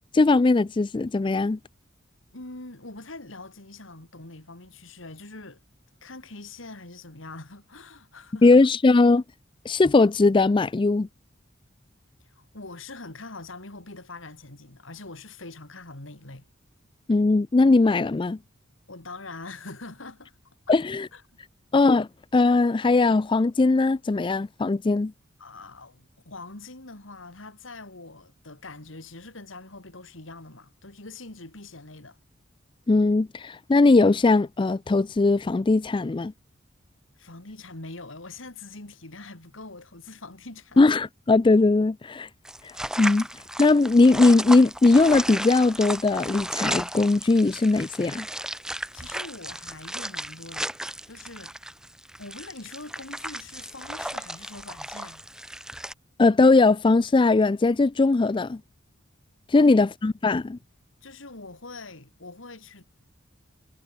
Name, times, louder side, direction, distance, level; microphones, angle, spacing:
voice 1, 0.1-1.6 8.4-9.2 9.7-11.1 17.1-18.4 20.7-21.1 21.7-25.1 32.9-36.3 40.8-42.3 42.6-43.3 43.6-48.3 56.2-58.6 59.5-60.6, left 3 dB, 25° left, 0.4 m, -20 dB
voice 2, 2.3-5.6 6.0-8.6 12.3-16.4 18.9-20.3 20.7-20.8 21.1-21.2 25.4-32.2 37.2-40.8 48.9-50.8 51.1-51.5 52.2-55.2 59.5-59.7 61.0-62.9, left 3 dB, 75° left, 3.1 m, -43 dB
Pumpmkin Guts Long, 42.4-55.9, right 1 dB, 5° right, 1.1 m, -34 dB
head